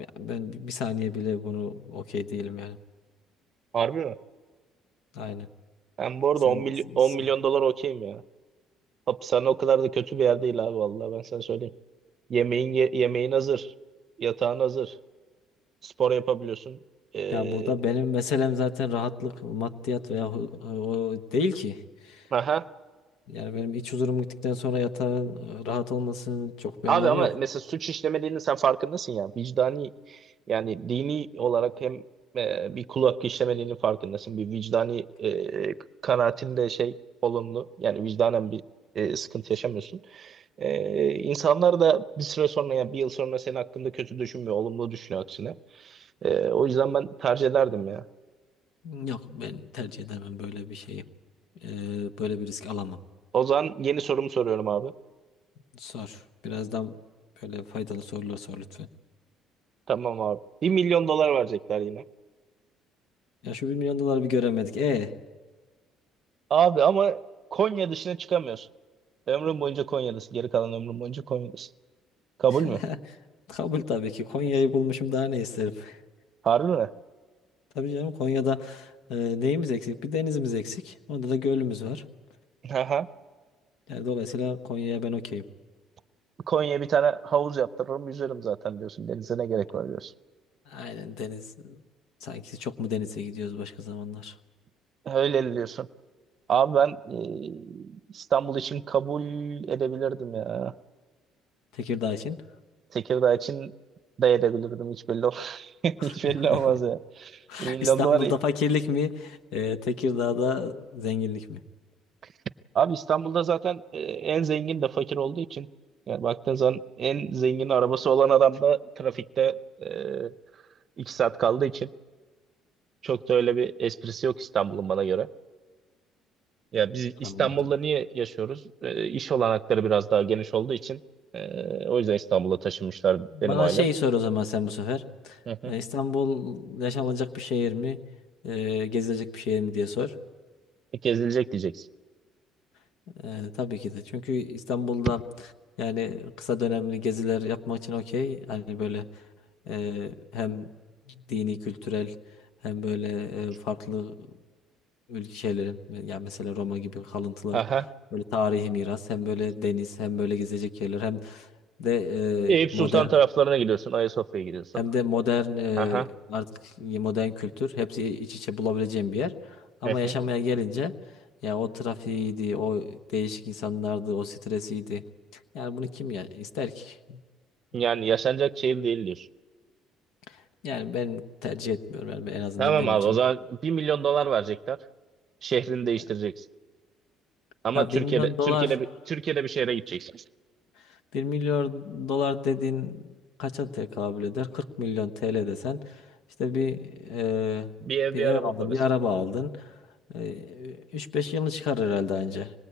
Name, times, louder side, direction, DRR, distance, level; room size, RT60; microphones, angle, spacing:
voice 1, 0.0-2.8 5.1-5.5 6.4-6.6 17.3-22.3 23.3-27.3 48.8-51.0 51.6-53.0 55.7-56.9 57.4-58.9 63.4-65.1 72.6-73.0 73.5-76.0 77.7-82.0 83.9-85.4 90.7-91.8 92.2-94.3 101.7-102.4 106.0-106.8 107.5-111.6 127.2-127.5 133.3-135.4 135.6-138.0 138.4-140.2 143.1-145.2 145.8-149.2 149.7-150.7 151.1-152.1 152.6-154.3 155.1-157.6 158.1-161.5 161.8-163.1 164.8-171.0 171.4-175.0 175.3-177.2 180.3-183.2 186.0-186.1 187.7-188.8 191.1-193.1 193.4-196.1 196.4-197.7 198.1-199.7 200.1-202.5, left 6 dB, 80° left, 11 dB, 1.2 m, -29 dB
voice 2, 3.7-4.2 6.0-8.2 9.1-11.7 12.3-13.7 14.2-14.9 15.8-16.8 17.1-17.8 22.3-22.7 26.9-30.2 30.5-32.0 32.3-35.8 36.0-36.9 37.2-38.6 38.9-45.6 45.8-48.0 53.3-54.9 59.9-62.0 66.5-67.2 67.5-68.7 69.3-71.7 72.4-72.8 76.4-76.9 82.6-83.1 86.5-90.1 95.1-95.9 96.5-100.7 102.9-103.7 104.2-108.3 112.7-115.7 116.1-120.3 121.0-121.9 123.0-125.3 126.7-131.0 131.3-133.9 135.5-135.7 141.0-141.9 157.5-157.9 162.5-164.6 165.8-166.1 169.8-170.1 177.7-179.3 182.6-184.8 185.4-186.4 187.6-190.2 197.9-198.7, right 8 dB, 45° right, 15 dB, 0.6 m, -26 dB
25.0 x 21.0 x 8.3 m, 1.4 s
cardioid pair, 110°, 0 cm